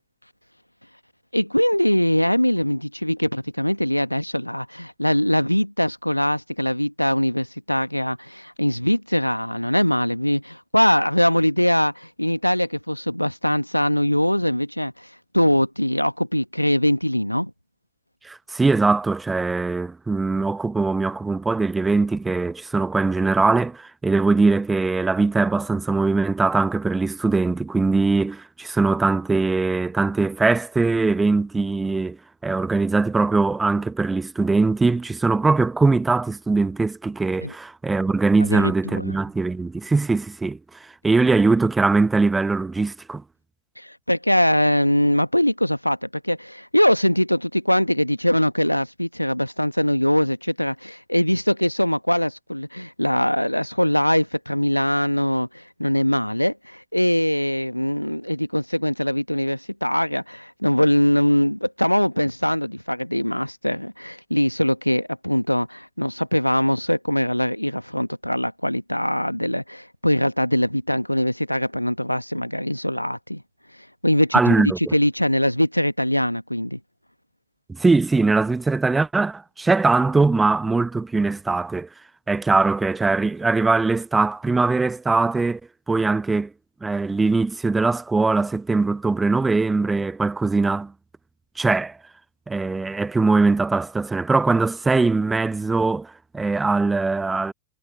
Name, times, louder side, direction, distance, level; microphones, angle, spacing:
voice 1, 1.3-17.5 37.4-37.5 38.4-39.2 43.8-73.4 73.7-76.8, equal, 90° left, 1.4 m, -22 dB
voice 2, 18.2-32.2 32.4-43.2 74.3-74.9 77.7-81.9 82.3-85.6 85.9-86.5 86.8-90.9 91.6-92.0 92.5-97.5, right 3 dB, 10° right, 1.1 m, -21 dB
figure-of-eight pair, 90°, 0 cm